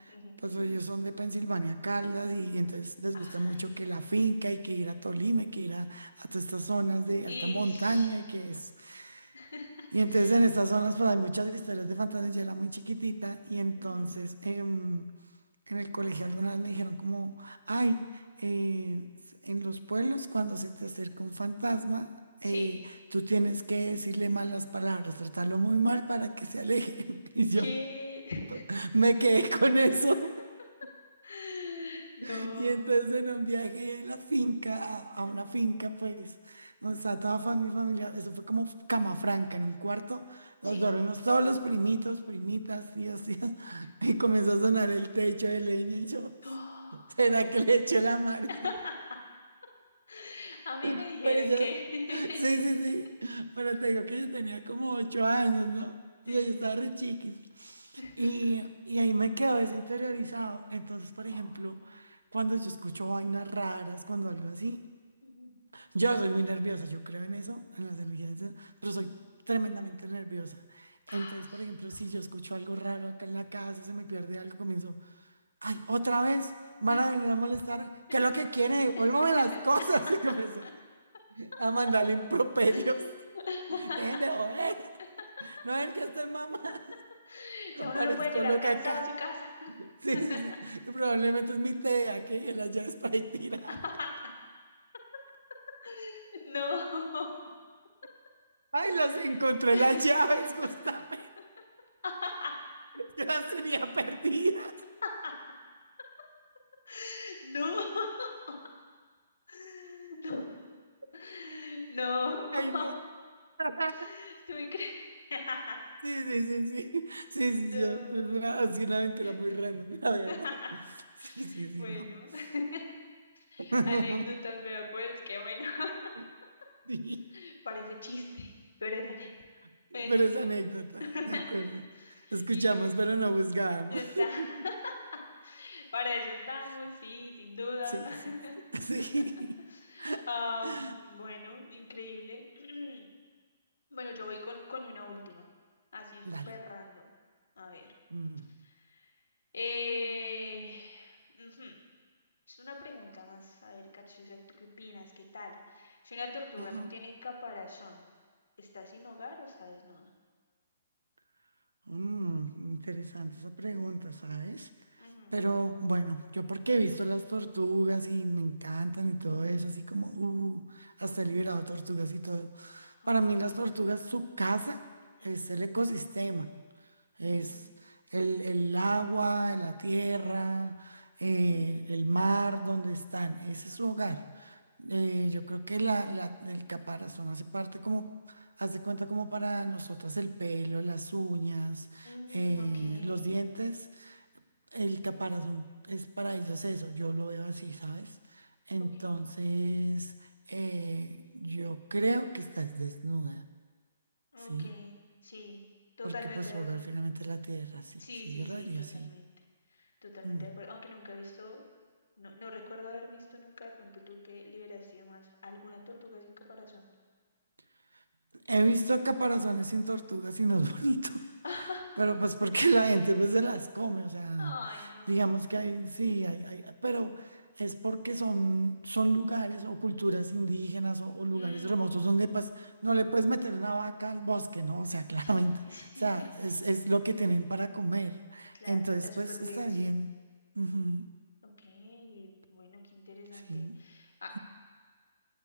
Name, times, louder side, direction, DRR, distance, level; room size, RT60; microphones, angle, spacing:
voice 1, 0.4-9.3 9.9-15.2 15.7-19.1 19.4-22.1 22.4-22.8 23.1-27.7 28.7-30.3 32.2-46.3 47.2-48.5 50.8-51.7 52.1-56.0 56.3-57.9 58.2-64.9 65.7-69.2 69.5-75.0 75.6-76.5 76.8-80.6 81.4-83.0 84.0-84.9 85.4-86.8 87.7-89.0 89.8-93.7 98.7-101.3 103.0-104.7 112.5-112.9 113.6-114.1 116.0-120.5 121.2-122.1 123.7-124.3 126.9-127.3 129.9-131.8 132.3-134.5 137.9-138.3 138.7-139.6 140.0-140.3 140.6-141.0 146.3-146.5 148.1-148.5 156.6-156.9 161.9-164.7 165.3-174.8 175.2-176.5 177.2-188.1 188.6-194.2 194.7-198.2 198.7-200.1 200.5-203.4 204.4-204.7 206.0-209.2 210.2-210.6 218.5-221.2 221.5-221.6 222.0-224.6 225.1-240.1 240.6-241.0 243.3-243.8, right 2 dB, 85° right, 12 dB, 0.5 m, -30 dB
voice 2, 3.1-3.8 7.3-8.1 9.3-9.9 13.8-14.1 22.4-22.7 27.6-28.9 31.2-32.8 35.2-35.6 40.6-40.8 46.4-47.1 48.6-49.2 50.1-52.4 56.3-56.5 58.0-58.3 61.3-61.9 65.2-65.5 69.0-69.1 71.1-71.6 71.9-72.0 76.9-77.0 79.0-79.1 79.4-79.6 80.6-80.7 82.7-83.1 83.5-84.2 87.3-89.7 90.1-90.6 93.7-94.3 95.8-97.3 98.9-100.2 102.0-102.5 105.0-105.3 106.9-108.6 109.5-110.7 111.1-112.9 113.9-115.8 117.6-118.5 119.2-119.3 120.3-120.7 121.2-122.8 123.5-126.1 127.3-128.5 128.8-129.3 129.9-130.3 131.0-131.4 132.0-132.9 133.9-138.5 139.7-143.1 143.9-145.5 145.9-147.1 147.6-147.9 149.5-151.7 152.5-158.0 158.6-160.0 165.0-165.4 171.1-171.4 172.8-173.2 175.2-175.5 177.3-177.6 192.0-193.2 199.0-199.2 204.3-204.9 205.2-205.6 206.0-206.8 208.0-209.3 210.0-211.6 212.2-216.9 221.4-221.9 224.4-225.2 231.3-232.0 235.2-235.5 235.7-236.1 238.6-239.8 240.7-240.9 241.4-244.3, left 3 dB, 75° left, 2 dB, 1.4 m, -40 dB
16.5 x 8.1 x 2.4 m, 1.6 s
figure-of-eight pair, 130°, 0 cm